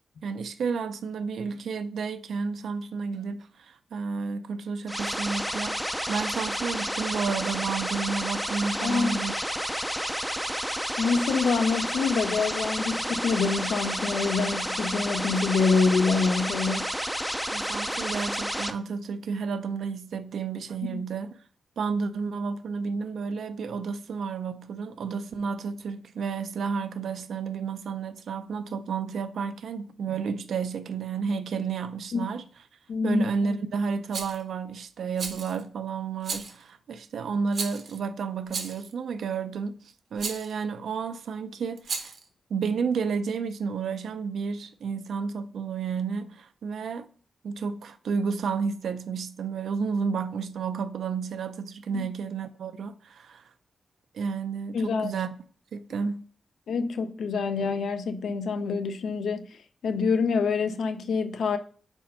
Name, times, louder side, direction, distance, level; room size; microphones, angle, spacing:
voice 1, 0.2-9.3 17.5-21.3 21.8-32.4 33.0-39.8 40.1-42.1 42.5-47.1 47.4-53.5 54.1-55.4 55.7-56.2, right 5 dB, 80° right, 0.5 m, -31 dB
sound 1, 4.9-18.7, equal, ahead, 0.4 m, -30 dB
voice 2, 8.8-9.2 11.0-16.9 20.8-21.0 32.1-32.2 32.9-33.2 51.9-52.1 54.7-55.1 56.7-59.5 59.8-61.6, left 4 dB, 80° left, 0.5 m, -26 dB
Rattle, 34.1-34.4 35.2-35.6 36.2-36.6 37.5-38.0 38.5-38.9 40.2-40.5 41.8-42.2, right 4 dB, 55° right, 0.8 m, -34 dB
4.5 x 4.2 x 5.3 m
wide cardioid pair, 175°, 0 cm